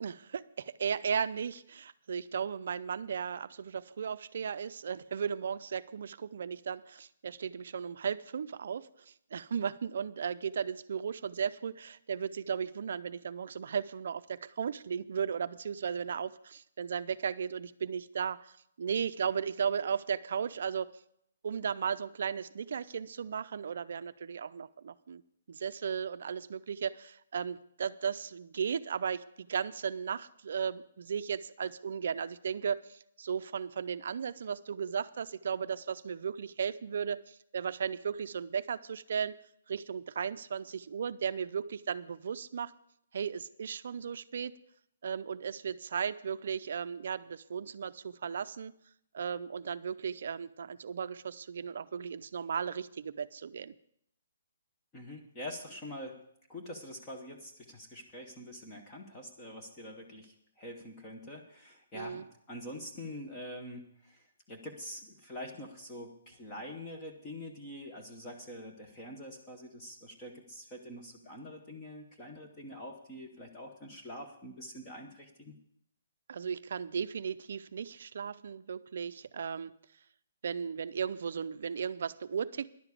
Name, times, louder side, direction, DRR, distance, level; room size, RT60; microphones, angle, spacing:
voice 1, 0.0-20.9 21.4-25.2 25.5-39.3 39.7-42.7 43.1-44.5 45.0-48.7 49.1-53.7 61.9-62.3 76.3-79.7 80.4-82.7, right 7 dB, 50° right, 14 dB, 0.5 m, -36 dB
voice 2, 54.9-56.2 56.5-75.5, equal, 15° left, 1 dB, 0.8 m, -45 dB
11.0 x 7.0 x 8.3 m, 0.71 s
hypercardioid pair, 175°, 0 cm